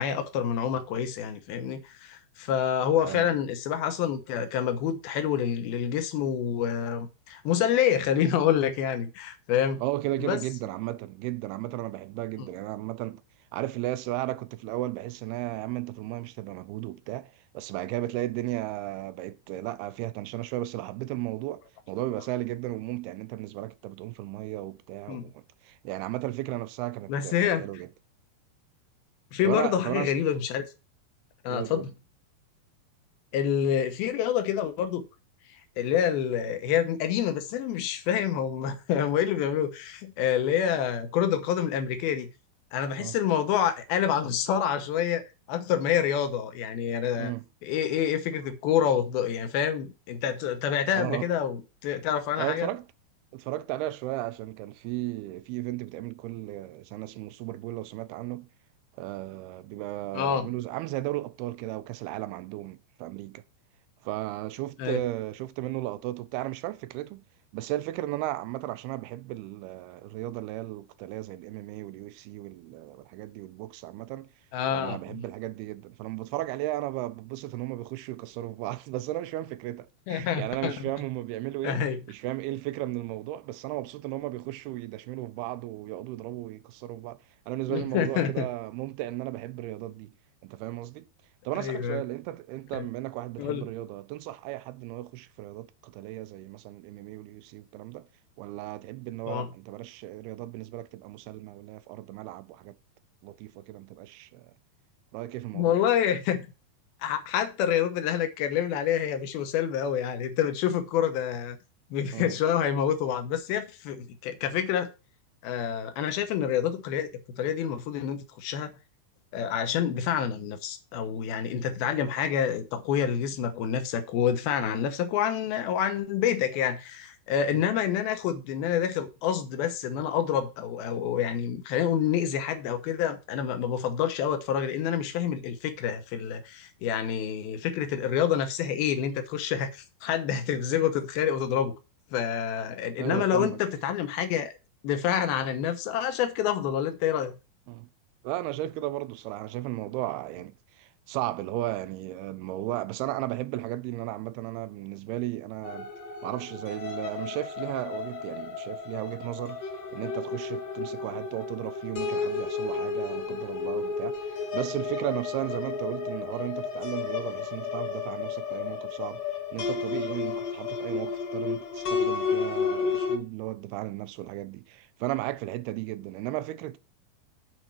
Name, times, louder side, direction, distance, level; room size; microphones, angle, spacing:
voice 1, 0.0-9.8 10.2-10.4 25.1-25.2 27.1-27.7 29.3-30.6 31.4-31.9 33.3-35.1 35.8-42.3 42.7-47.3 47.6-52.7 60.1-60.5 64.8-65.0 74.5-75.2 80.1-80.9 81.6-82.0 87.7-88.5 91.6-92.0 92.7-92.9 93.4-93.7 99.3-99.5 105.5-106.5 107.0-111.6 111.9-114.9 115.4-118.7 119.3-141.8 142.1-144.5 144.8-147.3, left 9 dB, 80° left, 2.8 m, -27 dB
voice 2, 3.0-3.3 9.8-13.2 13.5-27.9 29.4-30.1 31.5-31.9 43.0-43.2 47.2-47.5 50.9-51.3 52.4-52.9 53.3-58.5 59.0-63.4 64.0-67.2 67.5-74.3 74.7-81.8 82.1-87.2 87.5-90.1 90.4-91.1 91.5-98.1 98.4-102.8 103.2-104.5 105.1-105.8 112.1-112.4 121.5-121.6 143.0-143.6 147.7-147.9 148.2-155.9 156.2-169.3 169.5-176.8, right 16 dB, 90° right, 2.6 m, -35 dB
sound 1, 155.6-173.2, left 5 dB, 55° left, 1.7 m, -32 dB
7.9 x 4.4 x 7.0 m
omnidirectional pair, 4.4 m